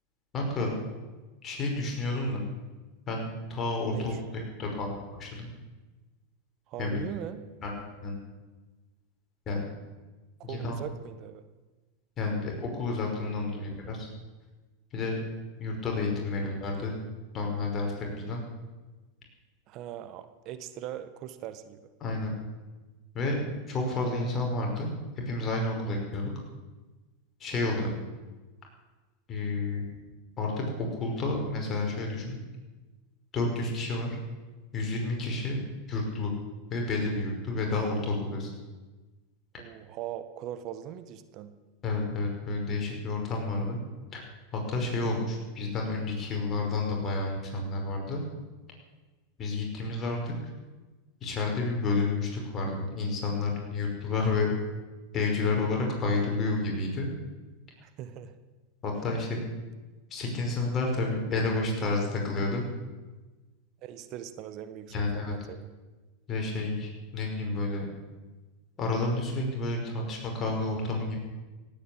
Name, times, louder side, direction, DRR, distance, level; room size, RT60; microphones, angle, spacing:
voice 1, 0.3-0.7 1.4-2.4 3.1-5.5 6.8-7.0 7.6-7.7 8.0-8.1 9.5-9.6 10.4-10.8 12.2-14.0 14.9-15.2 15.6-17.0 17.3-18.4 22.0-22.3 23.1-23.4 23.7-24.9 25.3-26.3 27.4-27.9 29.3-29.9 30.4-32.4 33.3-34.2 34.7-35.6 35.9-36.3 36.7-38.5 41.8-43.8 44.1-44.2 44.5-48.2 49.4-50.4 51.2-54.5 55.1-57.1 58.8-59.4 60.1-62.6 64.9-65.3 66.3-67.9 68.8-71.2, left 3 dB, 30° left, 0 dB, 5.5 m, -30 dB
voice 2, 3.8-4.5 6.7-7.4 10.4-11.4 19.7-21.8 39.6-41.5 57.8-58.3 63.8-65.7, right 11 dB, 50° right, 10 dB, 1.4 m, -40 dB
17.0 x 9.2 x 8.7 m, 1.2 s
hypercardioid pair, 100°, 0 cm